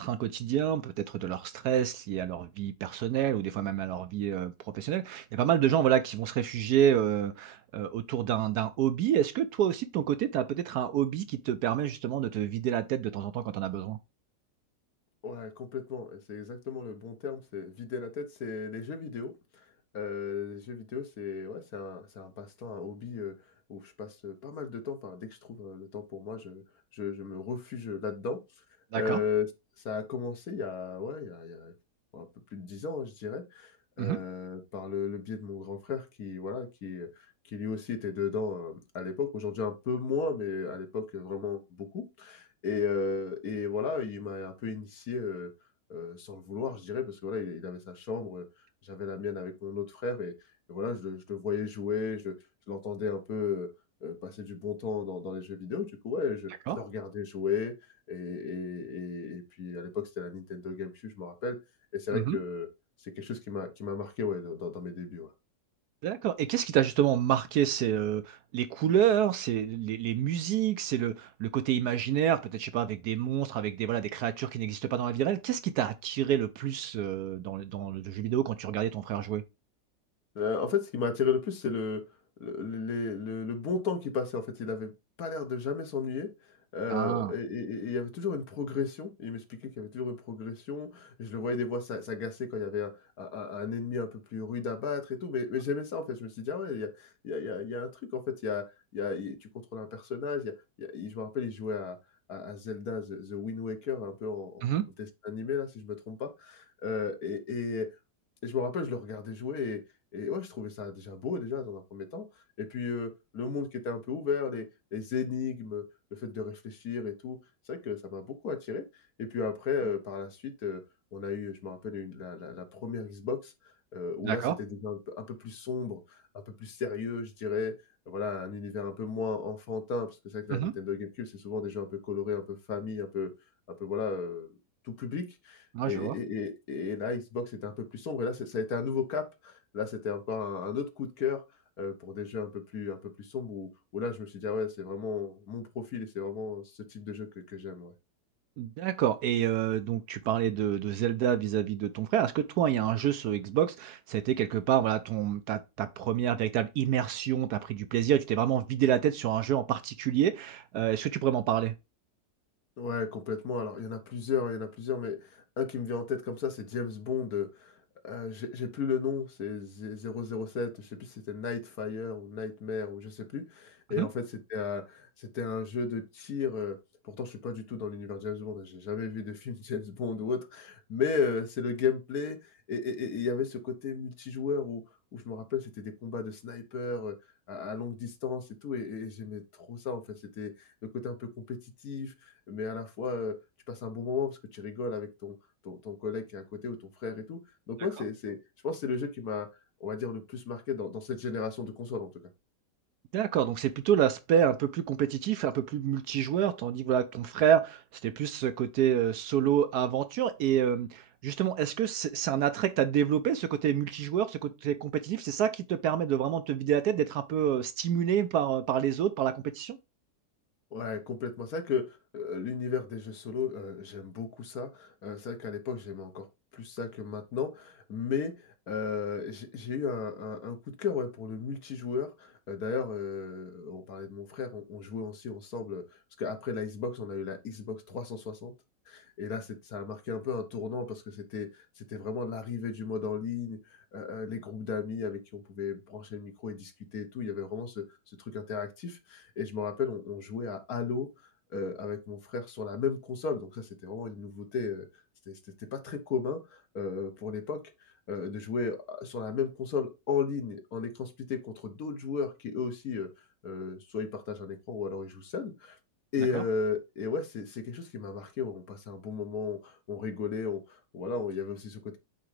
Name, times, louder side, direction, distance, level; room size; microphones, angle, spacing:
voice 1, 0.0-14.0 28.9-29.2 34.0-34.2 56.7-56.8 62.1-62.4 66.0-79.4 86.9-87.3 104.6-104.9 124.2-124.5 130.5-130.7 135.7-136.2 148.6-161.7 174.0-174.1 203.1-219.8 266.3-266.4, right 10 dB, 70° right, 1.1 m, -28 dB
voice 2, 15.2-19.3 19.9-23.3 23.7-26.6 26.9-28.4 28.9-29.5 29.8-31.7 32.1-37.1 37.5-45.5 45.9-48.5 48.8-50.3 50.7-52.3 52.7-53.7 54.0-57.7 58.1-61.6 61.9-62.7 63.0-65.3 80.3-82.0 82.4-84.9 85.2-102.0 102.3-104.7 105.0-107.9 108.4-109.8 110.1-112.3 112.6-115.8 116.1-117.4 117.7-118.8 119.2-120.8 121.1-123.5 123.9-127.7 128.1-133.3 133.7-134.6 134.8-141.4 141.8-147.9 162.8-167.8 168.0-174.2 174.5-176.8 177.0-184.8 185.1-187.2 187.5-191.6 191.8-193.4 193.7-195.3 195.6-197.4 197.7-198.4 198.6-199.5 199.8-202.1 220.7-226.3 226.5-235.8 236.2-238.5 238.9-241.5 241.8-251.1 251.5-254.9 255.3-257.6 258.1-263.1 263.4-265.8 266.1-272.0, left 5 dB, 60° left, 1.4 m, -35 dB
8.6 x 3.6 x 3.2 m
omnidirectional pair, 1.9 m